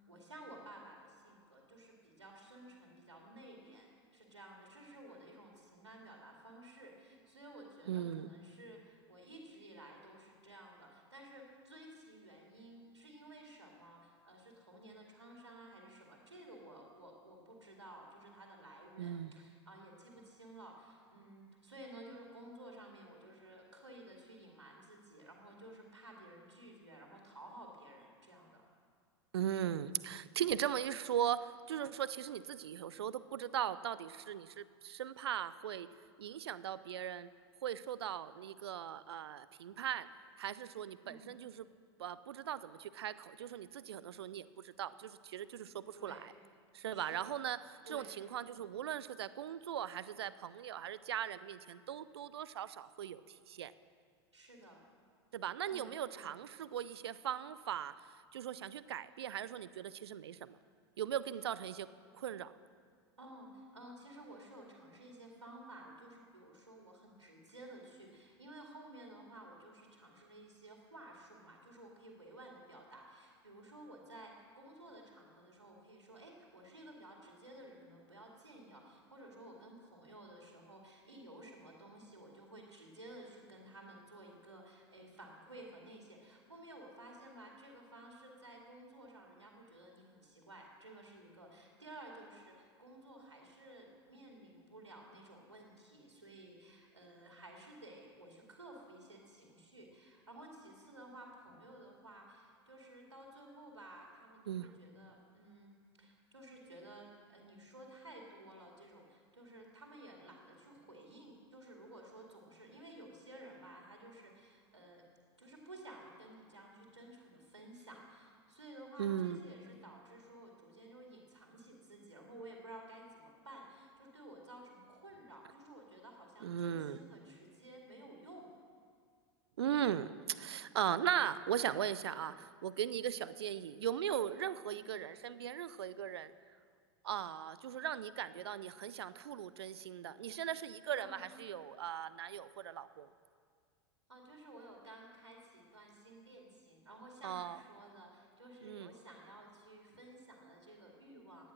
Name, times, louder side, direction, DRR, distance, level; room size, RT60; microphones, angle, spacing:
voice 1, 0.1-28.6 41.0-41.4 45.9-46.2 46.9-47.3 47.8-48.2 54.3-54.8 55.7-56.3 63.2-115.0 115.4-128.5 134.7-135.0 141.0-141.3 144.1-151.5, right 1 dB, 85° right, 0 dB, 2.3 m, -54 dB
voice 2, 7.9-8.3 19.0-19.3 29.3-35.9 36.2-37.3 37.6-40.1 40.4-41.7 42.0-46.3 46.7-47.6 47.9-53.7 55.3-60.6 61.0-61.9 62.1-62.5 104.5-104.7 119.0-119.5 126.4-127.0 129.6-136.3 137.0-143.1 147.2-147.6 148.6-148.9, right 10 dB, 65° right, 16 dB, 0.5 m, -38 dB
17.0 x 10.0 x 6.2 m, 2.1 s
figure-of-eight pair, 85°, 14 cm